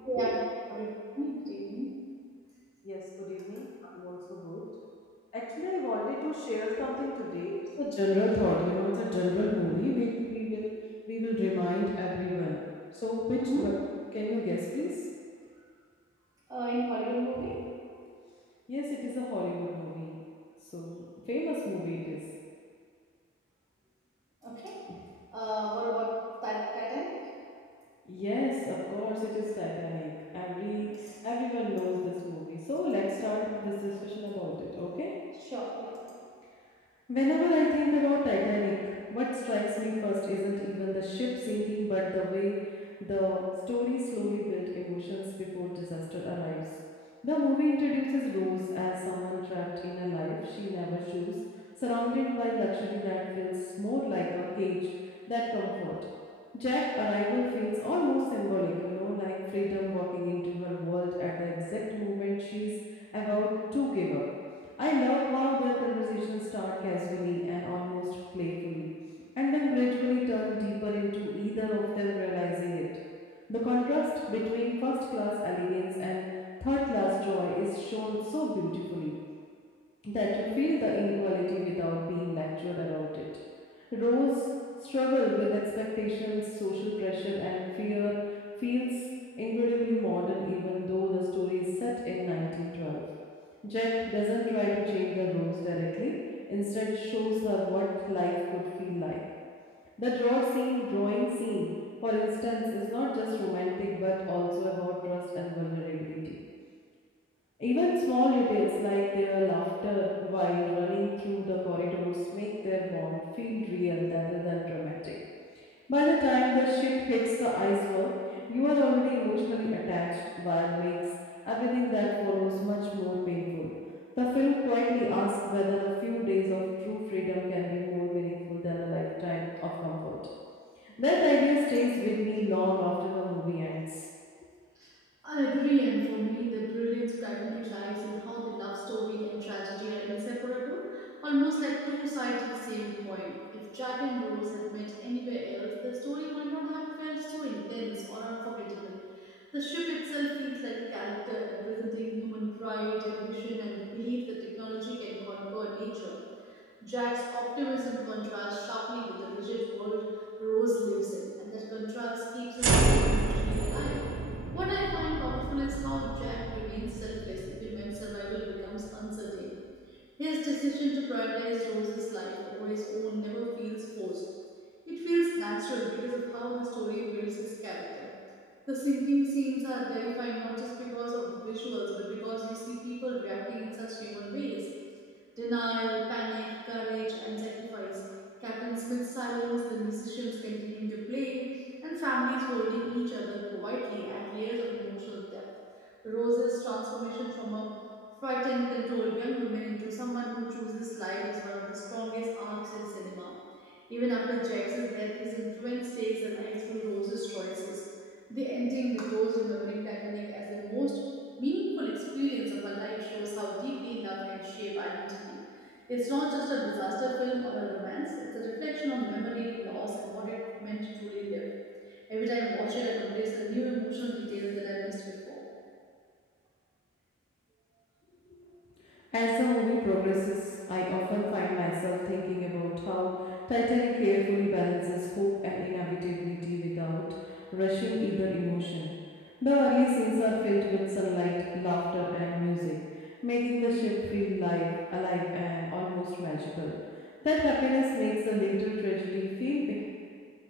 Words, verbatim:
Yeah, good evening. Good evening. Yes, good evening. I'm also good. Actually, I wanted to share something today. It's a general thought, you know, it's a general movie which we will we will remind everyone. So, which Mm-hmm. what can you guess, please? Uh, in Hollywood movie? Yes, it is a Hollywood movie. So, famous movie it is. Okay. Uh, what about Tit- Titanic? Yes, of course, it is Titanic. Every everyone knows this movie. So, let's start this discussion about it, okay? Sure. Yeah. Whenever I think about Titanic, what strikes me first isn't even the ship sinking, but the way the story slowly built emotions before disaster arrives. The movie introduces Rose as someone trapped in a life she never chose, surrounded by luxury that feels more like a cage than comfort. Jack's arrival feels almost symbolic, you know, like freedom walking into her world at the exact moment she's about to give up. I love how their conversations start casually and almost playfully, and then gradually turn deeper into either of them realizing it. The contrast between first class elegance and third class joy is shown so beautifully that you feel the inequality without being lectured about it. Rose struggle with expectations, social pressure, and fear feels incredibly modern even though the story is set in nineteen twelve. Jack doesn't try to change the Rose directly, instead shows her what life could feel like. The draw scene, drawing scene, for instance, is not just romantic but also about trust and vulnerability. Even small details like their laughter while running through the corridors make their bond feel real rather than dramatic. By the time the ship hits the iceberg, you are already emotionally attached, while makes everything that follows much more painful. The film quietly asks whether a few days of true freedom can be more meaningful than a lifetime of comfort. That idea stays with me long after the movie ends. I agree, and for me, the brilliance of Titanic lies in how the love story and tragedy are inseparable, almost like two sides of the same coin. If Jack and Rose had met anywhere else, the story might not have felt so intense or unforgettable. The ship itself feels like a character representing human pride, ambition, and the belief that technology can conquer nature. Jack's optimism contrasts sharply with the rigid world Rose lives in, and that contrast keeps the story emotionally alive. What I find powerful is how Jack remains selfless even when survival becomes uncertain. His decision to prioritize Rose's life over his own never feels forced. It feels natural because of how the story builds his character. The sinking scenes are terrifying not just because of the visuals, but because you see people reacting in such human ways. Denial, panic, courage, and sacrifice. Captain Smith's silence, the musicians continuing to play, and families holding each other quietly add layers of emotional depth. Rose's transformation from a frightened, controlled young woman into someone who chooses life is one of the strongest arcs in cinema. Even after Jax's death, his influence stays alive through Rose's choices. The ending with Rose remembering Titanic as the most meaningful experience of her life shows how deeply love can shape identity. It's not just a disaster film or a romance, it's a reflection on memory, loss, and what it meant to truly live. Every time I watch it, I notice a new emotional detail that I missed before. As the movie progresses, I often find myself thinking about how Titanic carefully balances hope and inevitability without rushing either emotion. The early scenes are filled with sunlight, laughter, and music, making the ship feel live, alive, and almost magical. That happiness makes the later tragedy feel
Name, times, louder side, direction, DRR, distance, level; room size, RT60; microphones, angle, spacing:
voice 1, 0.0-0.4 0.7-0.9 1.1-1.9 13.4-13.7 16.5-17.6 24.4-24.7 25.3-26.2 26.4-27.2 30.8-31.0 33.5-33.6 35.4-36.0 134.8-134.9 135.2-156.2 156.8-160.1 160.4-164.0 164.5-169.6 170.2-174.2 174.9-178.1 178.7-184.6 185.4-188.0 188.4-191.5 191.8-195.5 196.0-197.7 198.2-203.3 203.6-207.8 208.3-211.0 211.4-215.4 215.9-221.4 221.9-225.4, right 1 dB, 15° right, -8 dB, 0.8 m, -33 dB
voice 2, 2.8-3.7 3.9-4.6 5.3-10.7 11.1-12.6 13.0-13.7 14.1-14.9 18.7-20.2 20.7-21.0 21.3-22.2 28.1-30.9 31.2-35.1 37.1-42.6 43.0-45.2 45.5-46.6 47.2-51.3 51.8-54.8 55.3-55.9 56.6-62.7 63.1-64.2 64.8-68.1 68.3-68.9 69.4-72.8 73.5-76.2 76.6-79.2 80.0-83.2 83.9-84.3 84.8-88.1 88.6-88.9 89.4-93.0 93.6-96.1 96.5-99.2 100.0-101.7 102.0-106.3 107.6-115.1 115.9-121.0 121.4-123.7 124.2-130.2 130.8-133.8 229.1-230.4 230.7-239.0 239.4-246.7 247.2-249.8, left 1 dB, 30° left, -5 dB, 0.3 m, -30 dB
sound 1, 162.6-168.9, right 2 dB, 75° right, 0.4 m, -30 dB
4.4 x 2.1 x 4.1 m, 2.2 s
head